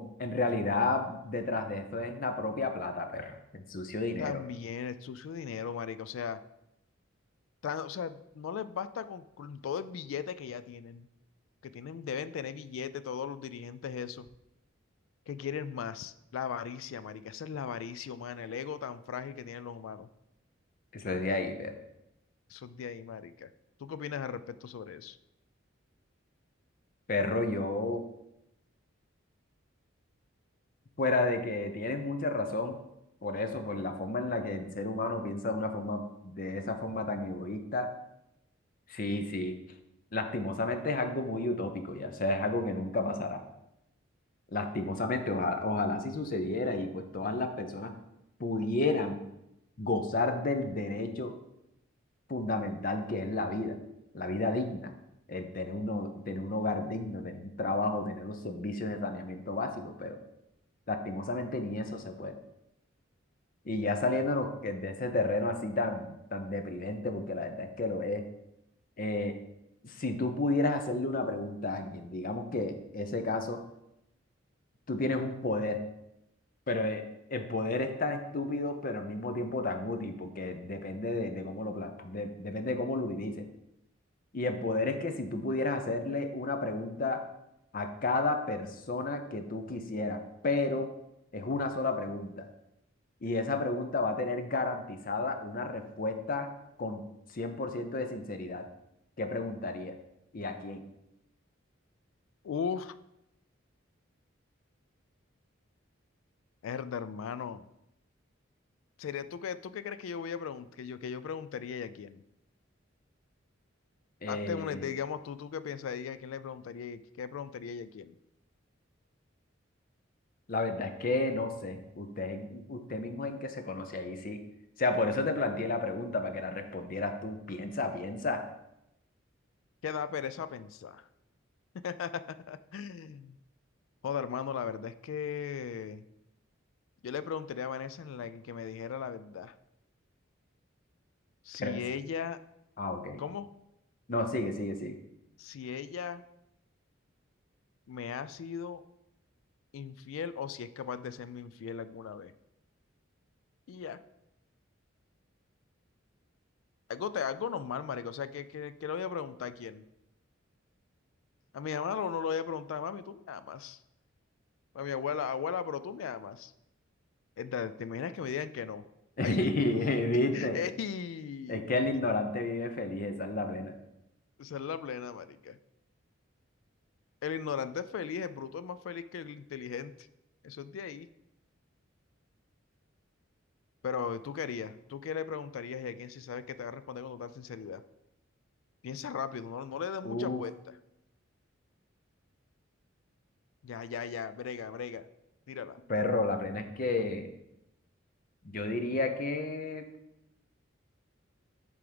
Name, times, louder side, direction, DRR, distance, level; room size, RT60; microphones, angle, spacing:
voice 1, 0.0-4.4 20.9-21.8 27.1-28.0 31.0-32.8 33.2-37.9 38.9-39.6 40.1-43.4 44.5-47.9 48.4-49.2 49.8-51.3 52.3-53.8 54.1-54.9 55.3-60.2 60.9-62.4 63.7-68.3 69.0-69.4 69.8-73.6 74.9-75.8 76.7-77.0 77.3-83.5 84.3-87.2 87.7-90.9 91.3-92.5 93.2-96.5 96.8-97.0 97.3-98.7 99.2-100.0 100.3-100.8 114.2-114.9 120.5-124.4 124.8-128.4 141.6-141.8 142.8-143.2 144.1-145.0 169.2-170.6 171.5-173.7 190.0-190.4 195.9-197.3 198.4-199.9, left 2 dB, 45° left, 7 dB, 0.6 m, -32 dB
voice 2, 4.2-6.4 7.6-11.1 11.6-14.3 15.3-20.1 22.5-23.5 23.8-25.2 102.4-102.9 106.6-107.7 109.0-112.2 114.3-118.1 129.8-131.0 131.8-133.4 134.0-136.0 137.0-139.5 141.5-142.4 143.2-143.5 145.4-146.2 147.9-148.8 149.7-152.3 153.7-154.0 156.9-159.8 161.5-163.8 164.7-166.5 167.4-168.8 169.2-169.5 170.3-171.6 174.4-175.6 177.2-179.9 180.4-181.1 183.8-187.8 188.8-190.8 193.6-195.1 195.5-195.8, left 7 dB, 90° left, 15 dB, 0.3 m, -37 dB
6.9 x 3.5 x 5.0 m, 0.84 s
head